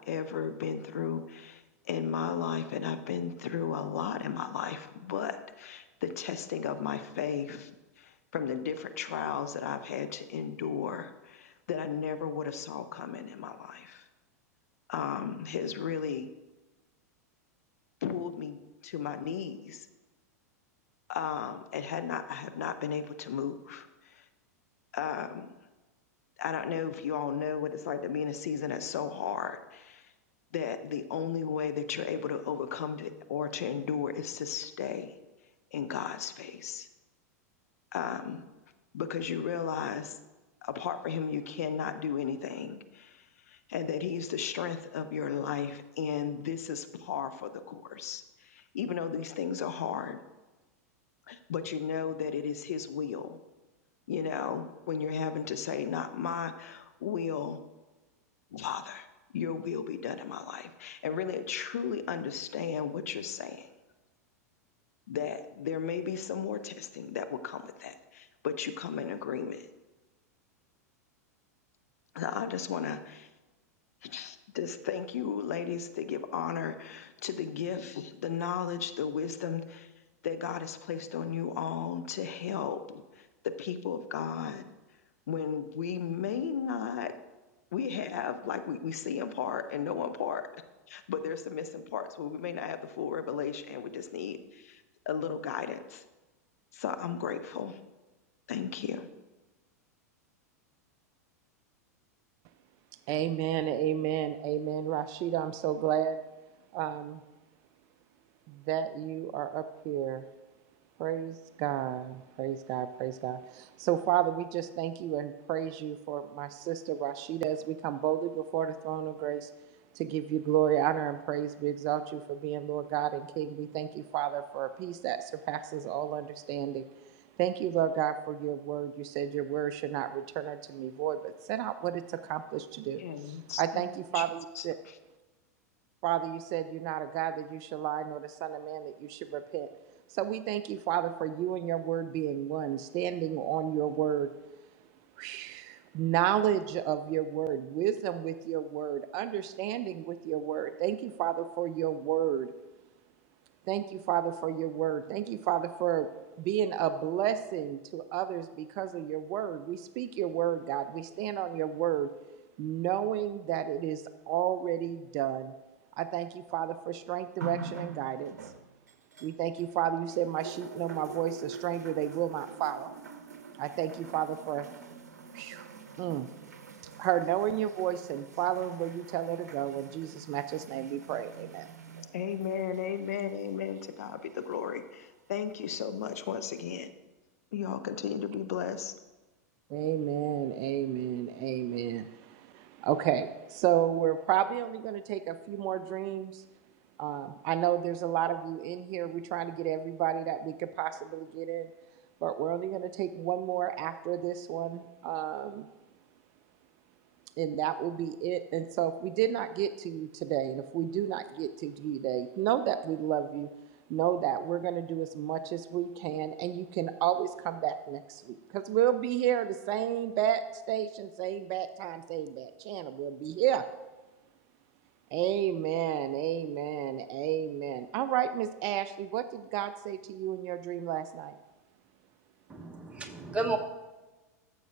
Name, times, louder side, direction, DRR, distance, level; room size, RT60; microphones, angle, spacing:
voice 1, 0.0-14.0 14.9-16.3 18.0-19.9 21.1-24.2 24.9-25.5 26.4-30.0 30.5-35.1 35.7-36.9 37.9-38.4 38.9-40.2 40.6-50.2 51.3-53.4 54.1-57.6 58.5-59.1 59.3-63.7 65.1-69.6 72.1-73.3 74.0-79.9 80.2-83.0 83.6-84.6 85.3-87.1 87.7-90.4 90.9-96.0 96.7-97.8 98.5-99.1 133.0-133.9 134.1-134.3 134.5-134.9 182.1-186.9 187.5-188.9, left 8 dB, 60° left, 10 dB, 0.6 m, -34 dB
voice 2, 103.1-106.2 106.7-107.2 108.5-110.2 111.0-119.5 119.9-126.8 127.4-134.8 136.0-139.7 140.1-144.3 145.2-152.5 153.7-156.1 156.4-162.1 162.6-165.5 166.0-168.4 169.2-172.9 173.6-174.7 175.3-175.7 176.0-176.3 177.0-181.7 189.7-196.4 197.0-201.7 202.2-205.7 207.4-213.5 213.9-223.6 225.1-231.4, right 11 dB, 40° right, 12 dB, 0.4 m, -31 dB
Bucket Tap water, 167.4-169.8 170.1-184.8 185.7-185.8, right 5 dB, 70° right, 0.7 m, -45 dB
voice 3, 232.5-233.6, right 2 dB, 15° right, 3 dB, 1.1 m, -32 dB
14.0 x 7.1 x 2.6 m, 1.1 s
figure-of-eight pair, 90°, 9 cm